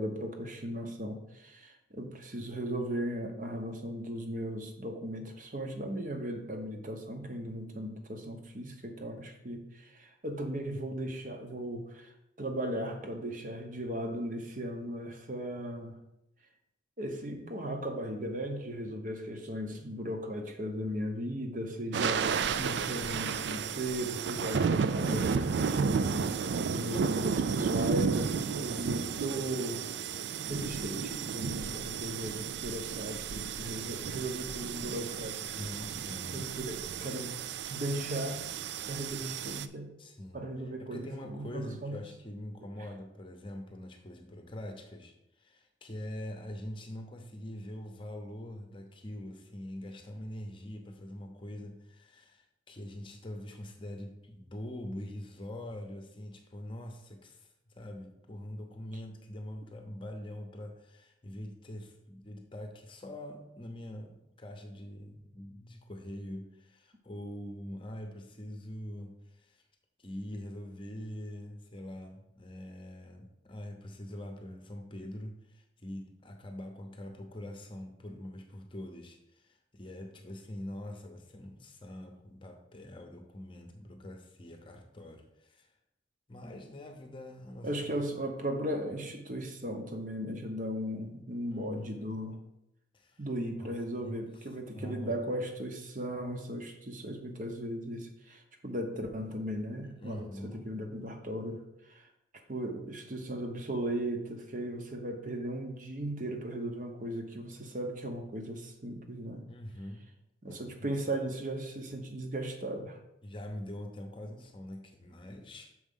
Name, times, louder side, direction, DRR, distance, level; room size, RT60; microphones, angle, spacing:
voice 1, 0.0-12.1 12.4-15.9 17.0-29.9 30.4-35.6 36.3-37.4 37.7-38.4 38.8-39.9 40.3-42.0 42.8-42.9 87.6-92.4 93.2-102.1 102.5-109.5 110.4-113.0, right 1 dB, 45° right, 4 dB, 0.9 m, -37 dB
sound 1, 21.9-39.7, right 6 dB, 65° right, 0.3 m, -33 dB
voice 2, 35.5-36.5 40.0-40.4 40.8-69.6 70.0-85.7 86.3-88.0 91.5-92.1 92.9-93.3 93.6-94.3 94.7-95.2 99.8-100.7 109.5-110.1 110.5-110.9 113.2-115.7, left 1 dB, 25° left, 4 dB, 0.8 m, -44 dB
6.3 x 4.7 x 5.5 m, 0.84 s
head